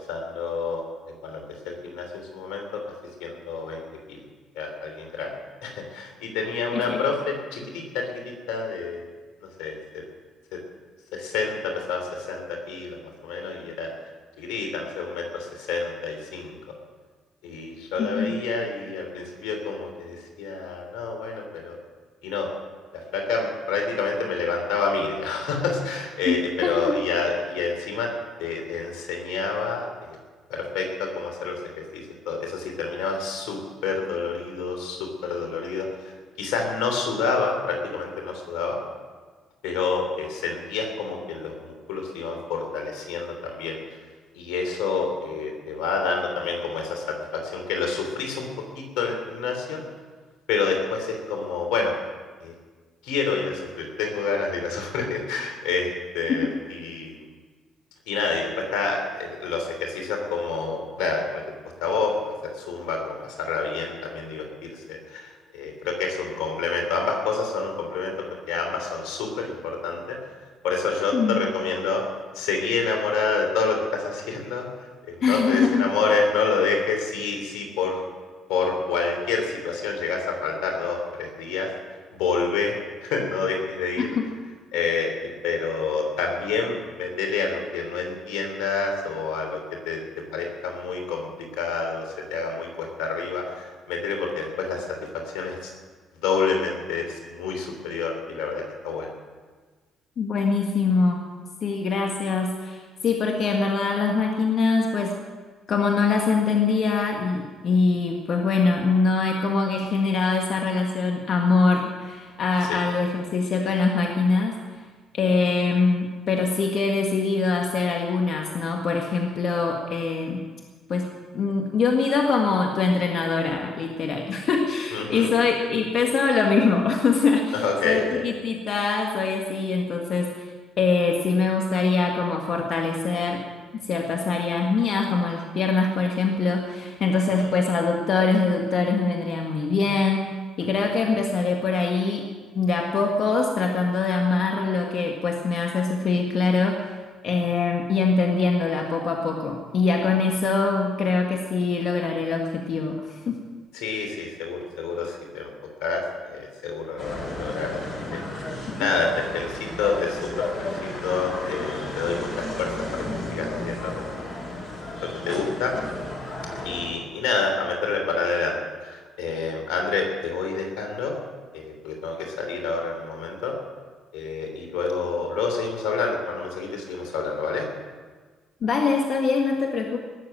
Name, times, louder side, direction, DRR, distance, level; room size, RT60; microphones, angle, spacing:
voice 1, 0.1-0.8 1.2-2.8 3.2-4.2 4.5-5.3 5.6-9.0 9.6-10.0 10.5-10.6 11.1-13.9 14.4-16.6 17.4-21.8 22.2-22.5 22.9-28.1 28.4-30.2 30.5-31.6 31.9-36.1 36.4-38.8 39.6-43.8 44.3-48.5 48.7-49.8 50.5-51.9 52.4-52.5 53.0-57.2 58.1-70.2 70.6-72.0 72.3-74.7 75.1-78.0 78.5-81.7 82.1-82.7 83.0-84.1 84.7-90.0 90.3-94.9 95.1-95.7 96.2-99.1 112.6-112.8 124.9-125.3 127.5-128.2 137.4-137.5 140.8-140.9 153.7-155.5 155.8-157.8 158.1-164.3 165.0-165.7 166.6-171.2 171.5-173.5 174.1-177.7, left 4 dB, 90° left, 3 dB, 3.2 m, -28 dB
voice 2, 18.0-18.3 26.3-26.4 26.6-27.0 71.1-71.4 75.2-75.9 84.0-84.3 100.2-101.2 101.6-105.1 105.7-114.8 115.1-120.4 120.9-130.5 130.8-133.4 133.7-146.9 147.2-153.4 158.7-158.8 178.6-180.0, left 4 dB, 60° left, 2 dB, 1.7 m, -23 dB
sound 1, 157.0-166.9, left 2 dB, 45° left, 6.6 m, -33 dB
19.5 x 7.7 x 9.1 m, 1.4 s
supercardioid pair, 70°, 0 cm